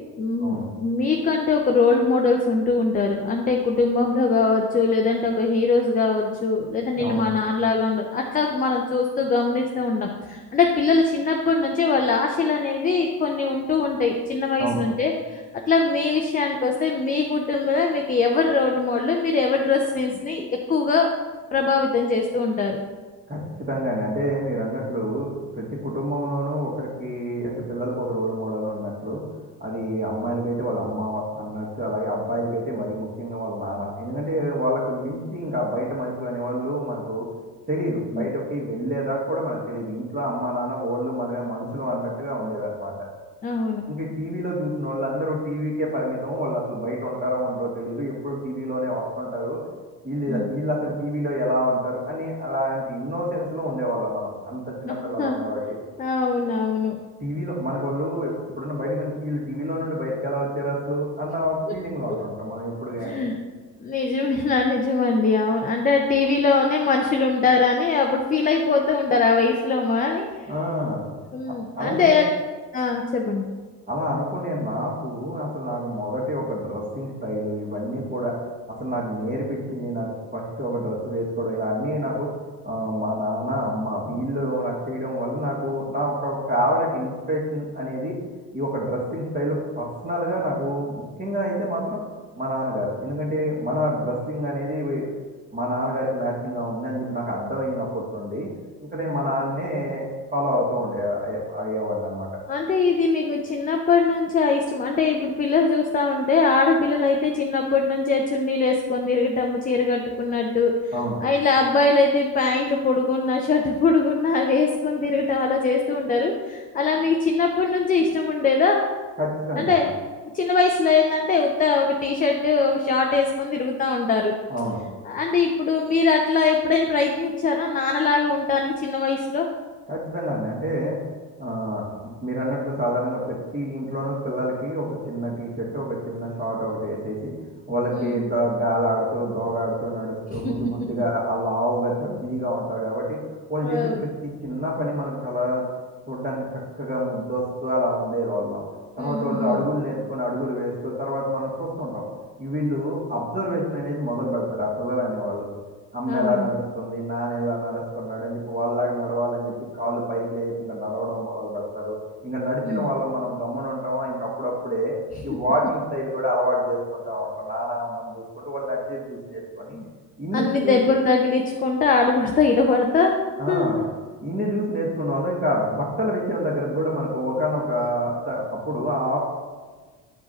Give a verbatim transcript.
హ్మ్. మీకంటే ఒక రోల్ మోడల్స్ ఉంటూ ఉంటారు. అంటే కుటుంబంలో గావచ్చు, లేదంటే ఒక హీరోస్ గావచ్చు, లేదా నేను మా అవును. నాన్నలాగా ఉండ అట్లా మనం చూస్తూ గమనిస్తూ ఉంటాం. అంటే పిల్లలు చిన్నప్పటి నుంచే వాళ్ళ ఆశలనేవి కొన్ని ఉంటూ ఉంటాయి. చిన్న వయసు అవును. నుంచే. అట్లా మీ విషయానికొస్తే మీ కుటుంబంలో మీకు ఎవరు రోల్ మోడల్? మీరు ఎవరి డ్రెస్ సెన్స్‌ని ఎక్కువగా ప్రభావితం చేస్తూ ఉంటారు? ఖచ్చితంగానే. అంటే మీరన్నట్లు ప్రతి కుటుంబంలోనూ ఒకరికి అంటే పిల్లలకి ఒక రోల్ మోడల్ ఉన్నట్లు, అది అమ్మాయిలకైతే వాళ్ళ అమ్మ అన్నట్టు, అలాగే అబ్బాయిలకైతే మరీ ముఖ్యంగా వాళ్ళ నాన్న. ఎందుకంటే వాళ్ళకి మించి ఇంకా బయట మనుషులనేవాళ్ళు మనకు తెలీదు. బయటకి వెళ్ళేదాకా కూడా మనకు తెలీదు. ఇంట్లో అమ్మ, నాన్న వోళ్ళు మనమే మనుషులు అన్నట్టుగా ఉండేదనమాట. అవును. ఇంక టీవీలో చూసినోళ్ళందరూ టీవీకే పరిమితం. వాళ్ళసలు బయట ఉంటారో ఉండరో తెలీదు. ఎప్పుడు టీవీలోనే వస్తుంటారు. ఈళ్ళు హ్మ్. ఈళ్ళసలు టీవీలో ఎలా ఉంటారు అని అలాంటి ఇన్నోసెన్స్‌లో ఉండేవాళ్ళం మనం. అంత చిన్న పిల్లలం కాబట్టి. అవునవును. టీవీలో మనకోళ్ళు ఎప్పుడన్నా బయట కనిపిస్తే ఈళ్ళు టీవీలో నుండి బయటికెలా వచ్చారసలు అన్న ఫీలింగ్‌లో ఉంటుంటాం మనం ఎప్పుడు గాని. నిజమేనా? నిజమండి. అవును. అంటే టీవీలోనే మనుషులుంటారని అప్పుడు ఫీలయిపోతూ ఉంటారు ఆ వయసులో మరి. ఆ! అ హ్మ్. అంటే అలాగే ఆ! చెప్పండి. అలా అనుకునే నాకు అసలు నాకు మొదటి ఒక డ్రెస్సింగ్ స్టైల్ ఇవన్నీ కూడా అసలు నాకు నేర్పించింది నాకు ఫస్ట్ ఒక డ్రెస్ వేసుకోవడం ఇలా అన్నీ నాకు ఆహ్, మా నాన్న, అమ్మ వీళ్ళు నాకు చేయడం వల్ల నాకు నా ఒక ఫేవరెట్ ఇన్‌స్పిరేషన్ అనేది ఈ ఒక డ్రెస్సింగ్ స్టైల్ పర్సనల్‌గా నాకు ముఖ్యంగా అయితే మాత్రం మా నాన్నగారు. ఎందుకంటే మన డ్రెస్సింగ్ అనేది మా నాన్నగారికి మ్యాచింగ్‌గా ఉందని చెప్పి నాకు అర్థమైనప్పటి నుండి ఇంక నేను మా నాన్నే ఫాలో అవుతూ ఉండే అయ్యే అయ్యేవాడిననమాట. అంటే ఇది మీకు చిన్నప్పటి నుంచా ఇష్టం? అంటే ఇప్పుడు పిల్లలు చూస్తా ఉంటే ఆడపిల్లలైతే చిన్నప్పటి నుంచే చున్నీలేసుకొని తిరగటం, చీర కట్టుకున్నట్టు. అవును. ఆహ్, ఇలా అబ్బాయిలైతే ప్యాంట్లు పొడుగున్న, షర్ట్ పొడుగున్న అవేసుకొని తిరగటం అలా చేస్తూ ఉంటారు. అలా మీకు చిన్నప్పటి నుంచే ఇష్టం ఉండేదా? ఖచ్చితంగా. అంటే చిన్న వయసులో ఏందంటే ఉత్త ఒక టీ షర్ట్, ఒక షార్ట్ ఏసుకొని తిరుగుతా ఉంటారు. అవును. అంటే ఇప్పుడు మీరట్లా ఎప్పుడైనా ప్రయత్నించారా నాన్నలాగా ఉండటానికి చిన్న వయసులో? ఖచ్చితంగా అండి. అంటే ఆహ్, మీరన్నట్లు సాధారణంగా ప్రతి ఇంట్లోనూ పిల్లలకి ఒక చిన్న టీ షర్ట్, ఒక చిన్న షార్ట్ ఒకటేసేసి వాళ్ళకి హ్మ్. ద గాలాడుతూ, దోగాడుతూ నడుస్తూ ముద్దు ముద్దుగా ఆ లావుగా చబ్బీగా ఉంటారు కాబట్టి, వాళ్ళు చేసే అవును. ప్రతి చిన్న పని మనకు చాలా చూడడానికి చక్కగా ముద్దొస్తూ అలా ఉండేవాళ్ళం. తర్వాత హ్మ్. వాళ్ళు హ్మ్. అడుగులు నేర్చుకొని అడుగులు వేస్తూ తర్వాత మనం చూస్తుంటాం. ఈ వీళ్ళు అబ్జర్వేషన్ అనేది మొదలుపెడతారు ఆ పిల్లలనేవాళ్ళు. అమ్మ ఎలా అవును. నడుస్తుంది, నాన్న ఎలా నడుస్తున్నాడు అని చెప్పి వాళ్ళలాగా నడవాలని చెప్పి కాళ్ళు పైకి లేపి ఇంక నడవడం మొదలుపెడతారు. ఇంక నడిచిన హ్మ్. వాళ్ళని మనం గమ్మున ఉంటామా ఇంక అప్పుడప్పుడే ఈ వాకింగ్ స్టైల్ కూడా అలవాటు చేసుకుంటా ఉంటాం. నాన్న, అమ్మని చూసుకుంటూ వాళ్ళు నడిచేది చూసి నేర్చుకొని ఇన్ని అన్ని చూసి దెబ్బలు తగిలించుకుంటా, ఆడ పడతా, ఈడ పడతా. ఆ! ఇన్ని చూసి నేర్చుకున్నవాళ్ళు ఇంకా బట్టల విషయం దగ్గర కూడా మనకు ఒకానొక ట అప్పుడు ఆ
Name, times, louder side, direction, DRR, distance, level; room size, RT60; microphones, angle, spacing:
voice 1, 0.2-21.1 21.5-22.8 38.1-38.3 43.4-43.9 50.3-50.5 54.9-55.4 56.0-57.0 62.1-62.2 63.0-63.4 63.8-70.2 71.3-72.3 72.7-73.4 102.5-110.9 111.2-118.9 119.6-119.9 120.3-124.3 125.1-129.5 137.9-138.2 140.3-140.5 143.6-144.0 149.0-149.6 156.1-156.5 162.6-162.9 169.7-169.8 170.3-173.2 173.5-173.9, left 4 dB, 15° left, 2 dB, 0.6 m, -22 dB
voice 2, 23.3-29.2 29.6-37.3 37.7-43.1 43.9-49.6 50.0-55.6 57.2-63.2 70.5-71.0 71.5-72.2 73.9-78.4 78.8-82.3 82.6-88.1 88.5-92.0 92.3-95.1 95.5-98.5 98.9-102.3 110.9-111.2 119.2-119.7 124.5-124.8 129.9-131.0 131.4-137.3 137.7-143.2 143.5-145.6 146.1-146.5 146.8-148.6 149.0-152.0 152.4-155.5 155.9-161.9 162.2-164.9 165.2-169.8 170.2-170.8 173.4-173.8 174.2-179.2, equal, 15° right, -7 dB, 2.0 m, -27 dB
9.7 x 4.6 x 3.9 m, 1.4 s
hypercardioid pair, 65°, 50 cm